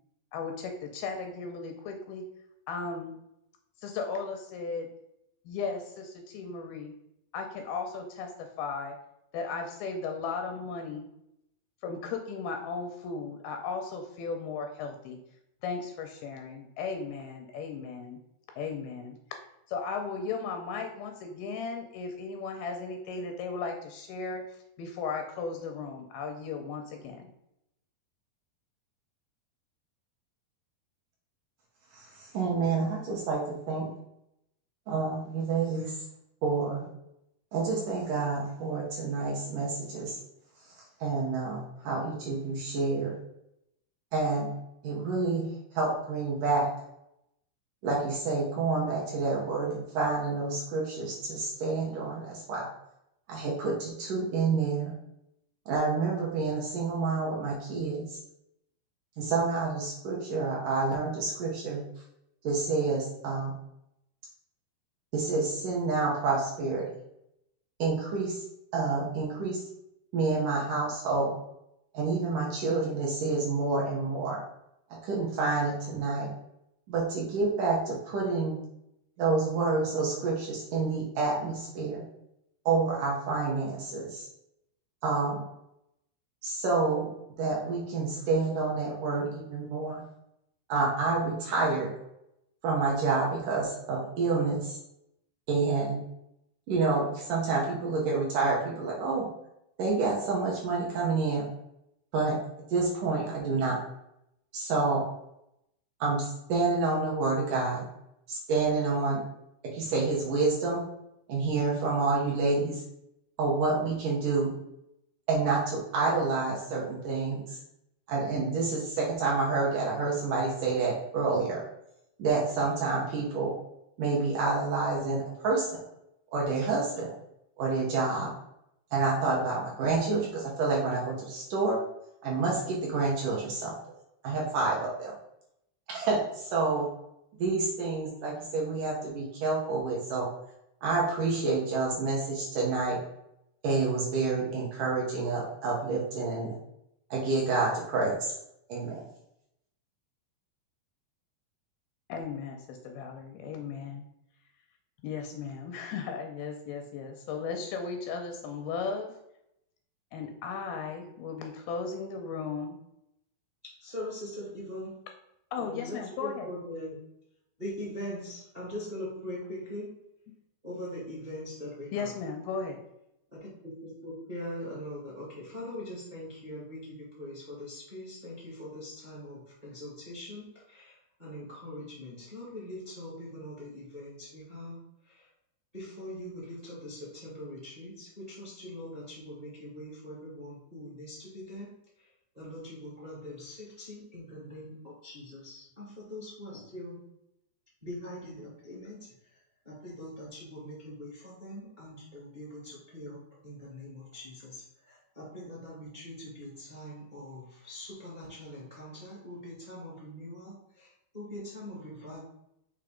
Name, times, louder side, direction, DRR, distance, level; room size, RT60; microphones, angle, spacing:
voice 1, 0.3-2.3 2.7-3.1 3.8-4.9 5.5-6.9 7.3-9.0 9.3-11.1 11.8-15.2 15.6-18.2 18.6-19.2 19.7-27.3 152.1-154.0 155.0-159.1 160.1-162.8 165.5-166.5 171.9-172.8, left 5 dB, 85° left, 4 dB, 2.3 m, -36 dB
voice 2, 31.9-33.4 33.7-33.9 34.9-36.0 36.4-36.9 37.5-40.2 41.0-43.1 44.1-44.5 44.8-45.5 45.7-46.7 47.8-52.7 53.3-54.9 55.7-58.2 59.2-61.8 62.4-63.5 65.1-66.9 67.8-68.4 68.7-69.6 70.1-71.3 71.9-74.4 75.0-76.3 76.9-78.6 79.2-82.1 82.7-84.3 85.0-85.4 86.4-87.1 87.4-90.0 90.7-91.9 92.6-94.8 95.5-96.0 96.7-99.3 99.8-101.5 102.1-102.4 102.7-103.8 104.5-105.0 106.0-107.9 108.3-109.2 109.7-110.8 111.3-112.8 113.4-114.5 115.3-117.6 118.1-121.6 122.2-123.5 124.0-125.8 126.3-127.1 127.6-128.3 128.9-131.8 132.2-133.7 134.2-135.1 135.9-136.9 137.3-140.3 140.8-143.0 143.6-146.5 147.1-148.3 148.7-149.0, right 3 dB, 65° right, -3 dB, 2.3 m, -28 dB
voice 3, 163.6-165.0 165.6-167.0 167.6-169.9 170.6-172.2 173.3-173.4 173.8-184.8 185.0-185.3 185.7-191.7 192.0-192.1 192.3-197.0 197.8-199.1 199.6-212.2, left 1 dB, 25° right, -5 dB, 1.0 m, -42 dB
6.9 x 3.2 x 5.0 m, 0.81 s
omnidirectional pair, 4.7 m